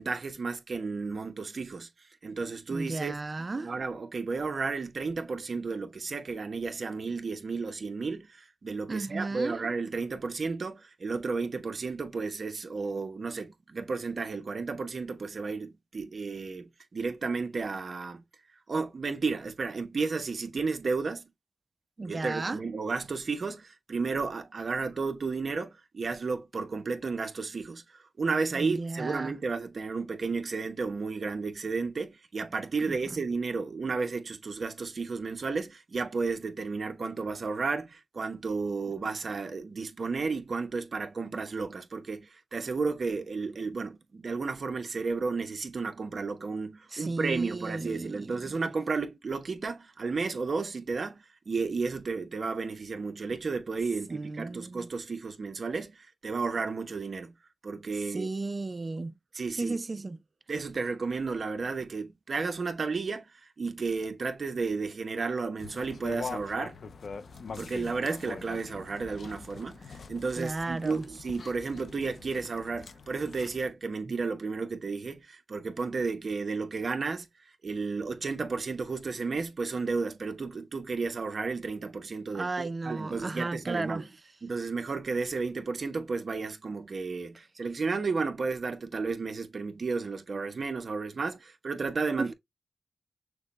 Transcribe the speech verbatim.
porcentajes más que en montos fijos. Entonces tú dices, Ya. ahora, ok, voy a ahorrar el treinta por ciento de lo que sea que gane, ya sea mil, diez mil o cien mil, de lo que sea, voy a Ujú. ahorrar el treinta por ciento, el otro veinte por ciento pues es, o no sé qué porcentaje, el cuarenta por ciento pues se va a ir di- eh, directamente a... Oh, mentira, espera, empieza así, si tienes deudas, yo te Ya. recomiendo, o gastos fijos, primero a- agarra todo tu dinero y hazlo por completo en gastos fijos. Una vez ahí, Ya. seguramente vas a tener un pequeño excedente o muy grande excedente y a partir de Ujú. ese dinero, una vez hechos tus gastos fijos mensuales, ya puedes determinar cuánto vas a ahorrar, cuánto vas a disponer y cuánto es para compras locas, porque te aseguro que el, el- bueno, de alguna forma el cerebro necesita una compra loca, un, un premio, por así decirlo. Sí. Entonces, una compra lo- loquita al mes o dos, si te da, y, y eso te, te va a beneficiar mucho. El hecho de poder identificar tus Sí. costos fijos mensuales te va a ahorrar mucho dinero, porque Sí. sí, Sí, sí, sí, sí, sí. eso te recomiendo, la verdad, de que te hagas una tablilla y que trates de, de generarlo mensual y puedas ahorrar, porque la verdad es que la clave es ahorrar de alguna forma. Entonces, si tú, Claro. si por ejemplo tú ya quieres ahorrar, por eso te decía que mentira lo primero que te dije, porque ponte de que de lo que ganas, el ochenta por ciento justo ese mes, pues son deudas, pero tú, tú querías ahorrar el treinta por ciento del Ay, total, no. entonces ya te Ajá, sale claro. mal. Entonces, mejor que de ese veinte por ciento, pues vayas como que seleccionando y bueno, puedes darte tal vez meses permitidos en los que ahorres menos, ahorres más, pero trata de mantener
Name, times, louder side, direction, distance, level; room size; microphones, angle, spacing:
voice 1, 0.0-1.9 2.2-3.1 3.5-18.2 18.7-21.3 22.0-57.3 57.6-58.3 59.3-59.8 60.5-66.8 67.5-77.3 77.6-84.1 84.4-92.3, right 4 dB, 60° right, 0.8 m, -33 dB
voice 2, 2.7-3.7 8.9-9.6 22.0-22.6 28.6-29.3 32.9-33.2 46.9-48.6 54.1-54.9 58.1-59.1 59.5-60.2 70.4-71.0 82.3-84.1 92.2-92.3, right 3 dB, 40° right, 0.4 m, -34 dB
sound 1, 65.6-73.7, left 4 dB, 75° left, 0.6 m, -43 dB
6.4 x 2.2 x 3.1 m
cardioid pair, 70°, 0 cm